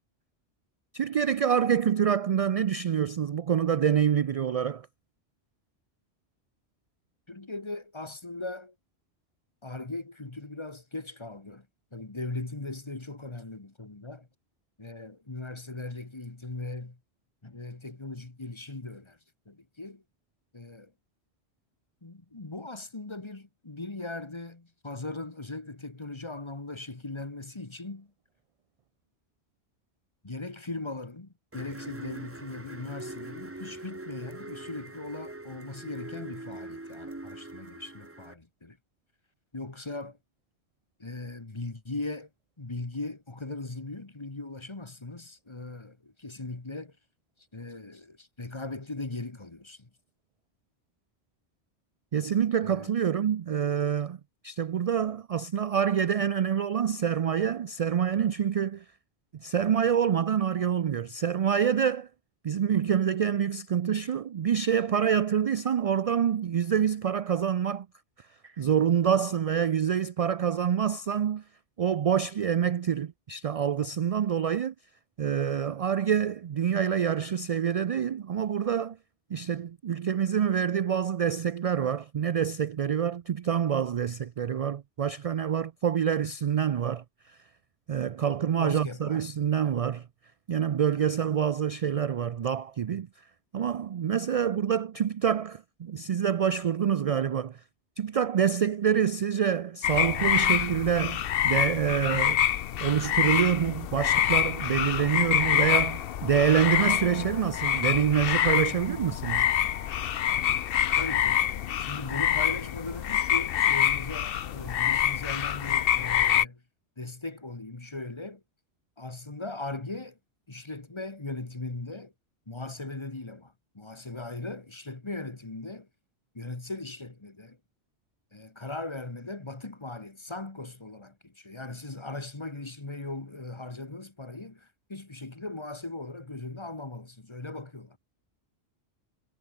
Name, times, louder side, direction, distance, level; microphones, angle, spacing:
voice 1, 0.9-4.9 52.1-54.2 54.4-58.8 59.4-62.1 62.4-67.9 68.4-71.4 71.8-74.7 75.2-79.0 79.3-87.0 87.9-90.1 90.5-93.1 93.5-97.6 98.0-102.4 102.8-109.5, right 8 dB, 60° right, 0.4 m, -26 dB
voice 2, 7.3-8.7 9.6-11.7 11.9-14.3 14.8-17.0 17.4-19.2 19.5-20.0 20.5-20.9 22.0-28.1 30.2-38.8 39.5-40.2 41.0-42.3 42.6-46.9 47.5-49.9 52.6-52.9 88.6-89.2 89.6-89.7 90.9-91.1 111.0-111.4 111.7-116.6 117.0-118.4 119.0-120.2 120.5-122.1 122.5-125.9 126.3-127.6 128.3-138.0, left 2 dB, 25° left, 1.5 m, -39 dB
sound 1, 31.5-38.3, right 2 dB, 15° right, 0.9 m, -42 dB
sound 2, 99.8-116.4, left 10 dB, 60° left, 0.8 m, -26 dB
omnidirectional pair, 1.1 m